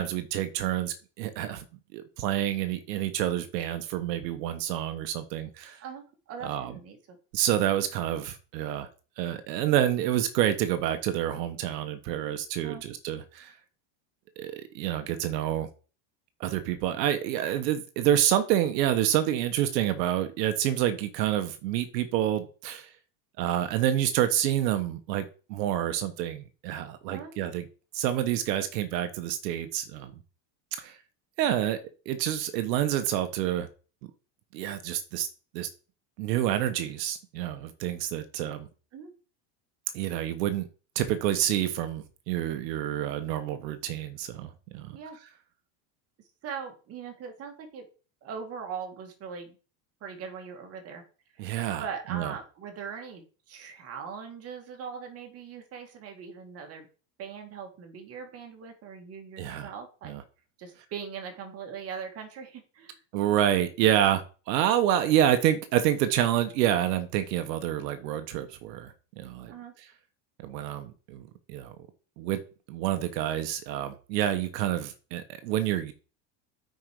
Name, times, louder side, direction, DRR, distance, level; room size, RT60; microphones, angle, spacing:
voice 1, 0.0-1.6 1.9-5.8 6.4-6.7 7.3-8.9 9.2-13.5 14.4-15.7 16.4-22.9 23.4-27.6 27.9-30.1 30.8-31.0 31.4-31.8 32.1-33.7 34.5-35.3 35.5-35.7 36.2-38.7 39.9-40.7 40.9-44.9 51.4-51.8 52.1-52.3 59.4-59.7 60.0-60.2 63.1-64.2 64.5-69.5 70.4-71.7 72.2-72.4 72.7-75.9, right 11 dB, 85° right, 9 dB, 1.4 m, -28 dB
voice 2, 5.8-7.2 12.6-12.8 27.1-27.3 31.4-31.7 38.9-39.1 44.9-45.2 46.4-47.9 48.2-49.6 50.0-51.0 51.3-51.4 51.8-56.9 57.2-60.1 60.6-63.0 69.5-69.7, right 6 dB, 30° right, 4 dB, 2.2 m, -40 dB
9.2 x 5.4 x 4.8 m, 0.36 s
supercardioid pair, 165°, 48 cm